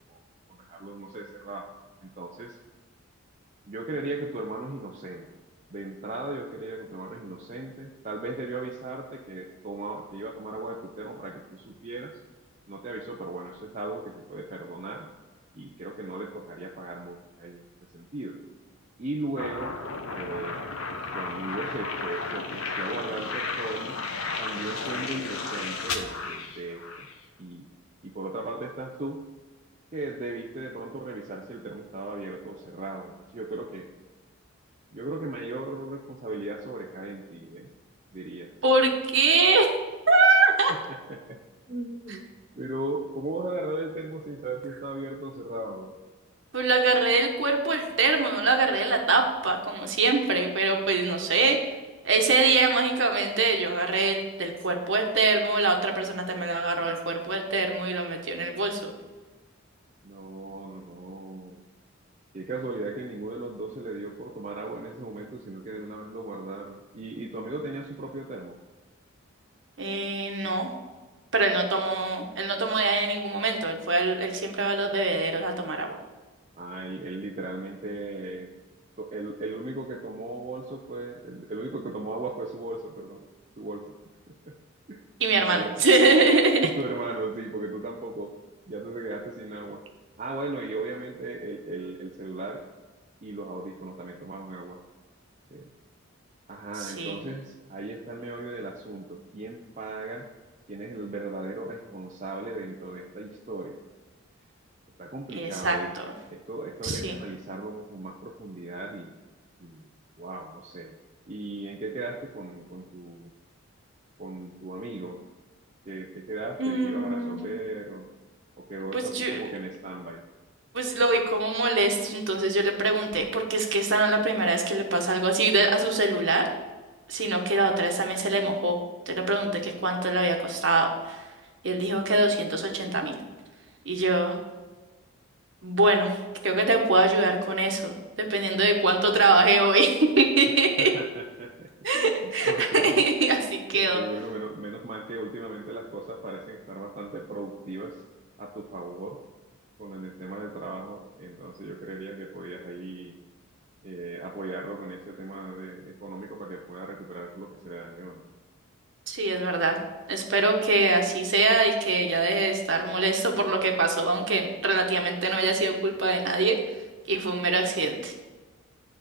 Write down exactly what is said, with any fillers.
Juan Carlos no sé, cerrado. Entonces, yo creería que tu hermano es inocente. De entrada, yo creería que tu hermano es inocente. Tal vez debió avisarte que, toma, que iba a tomar agua de tu termo para que tú supieras. No te avisó, pero bueno, eso es algo que se puede perdonar y creo que no le tocaría pagar multa a él en ese sentido. Y luego, eh, conmigo se ofreció a guardar personas, también siendo inocente de, de, de y, y por otra parte estás tú, que debiste de pronto revisar si el termo estaba abierto o cerrado. Entonces yo creo que, yo creo que mayor responsabilidad sobrecae en ti, eh, diría. ¿Por qué? Pero, ¿cómo vas a agarrar el termo sin saber si está abierto o cerrado? Pues lo agarré del cuerpo del termo, no lo agarré de la tapa, como siempre, pero pues no sé. Ese día mágicamente yo agarré del cuerpo del termo, la otra persona también lo agarró del cuerpo del termo y lo metió en el bolso. No, no. Qué casualidad que ninguno de los dos se le dio por tomar agua en ese momento, sino que de una vez lo guardaron. ¿Y, y tu amigo tenía su propio termo? Eh, no. Pero él no tomó, él no tomó de ahí en ningún momento, él, fue al- él siempre va a los bebederos a tomar agua. Ay, él literalmente, to- el, el único que tomó bolso fue, el, el único que tomó agua fue su bolso, perdón, su bolso. Y mi hermano. Ay, y tu hermano, sí, porque tú tampoco, ya tú te quedaste sin agua. Ah, bueno, y obviamente el, el- el celular y los audífonos también tomaron agua. Sí. Ajá, Sí. entonces ahí está el meollo del asunto. ¿Quién paga? ¿Quién es el verdadero responsable dentro de esta historia? Está complicado, Exacto. ¿viste? Esto, esto habría que Sí. analizarlo con más profundidad y, y wow, no sé. ¿Y en qué quedaste con, con tu, con tu amigo? ¿Qué, qué quedaste? ¿Ibas a Mm, resolver o, o quedó eso pues así yo, como que en stand-by? pues lo vi como molesto, entonces yo le pregunté, porque es que esta no es la primera vez que le pasa algo así de- a su celular, sino que la otra vez también se le mojó. Entonces le pregunté que cuánto le había costado y él dijo que doscientos ochenta mil. Y yo, bueno, creo que te puedo ayudar con eso, dependiendo de cuánto trabajé hoy. Ok, Y así ok, quedó. bueno, menos, menos mal que últimamente las cosas parecen estar bastante productivas a tu favor con el tema del trabajo, entonces yo creería que podías ahí eh, apoyarlo con ese tema de- económico para que pueda recuperar lo que se le dañó. Sí, es verdad. Espero que así sea y que ya deje de estar molesto por lo que pasó, aunque relativamente no haya sido culpa de nadie y fue un mero accidente.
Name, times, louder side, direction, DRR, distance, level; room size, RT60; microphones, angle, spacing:
voice 1, 0.5-1.7 2.0-2.6 3.7-5.3 5.7-12.2 12.7-15.1 15.5-17.7 17.9-18.4 19.0-19.8 20.1-24.0 24.4-27.1 27.4-27.7 28.0-29.3 29.9-33.9 34.9-37.7 38.1-38.5 40.7-41.4 41.7-42.2 42.6-46.0 60.0-61.6 62.3-68.6 74.9-75.0 76.5-78.5 79.0-83.3 83.6-84.0 84.3-84.6 84.9-85.0 85.4-85.9 86.6-88.4 88.7-89.9 90.2-92.7 93.2-94.8 95.5-95.7 96.5-100.3 100.7-103.8 105.0-109.1 109.6-111.0 111.3-113.3 114.2-115.2 115.9-118.1 118.6-120.2 140.4-143.0 143.7-148.0 148.4-149.2 149.8-153.2 153.8-158.3 159.7-159.9, right 2 dB, 35° right, 0 dB, 0.6 m, -37 dB
sound 1, 19.4-27.2, left 4 dB, 85° left, 1.0 m, -33 dB
voice 2, 38.6-39.7 40.1-40.7 46.5-51.6 52.0-58.9 69.8-70.7 71.3-76.0 85.2-86.6 97.0-97.2 105.4-106.0 106.8-107.1 116.6-117.4 118.9-119.4 120.7-126.4 127.1-128.8 129.1-131.3 131.6-133.2 133.8-134.4 135.6-136.2 136.4-137.9 138.3-140.9 141.8-144.0 159.1-159.8 160.1-166.6 167.1-168.1, right 3 dB, 60° right, 3 dB, 1.2 m, -23 dB
9.9 x 3.9 x 6.6 m, 1.3 s
head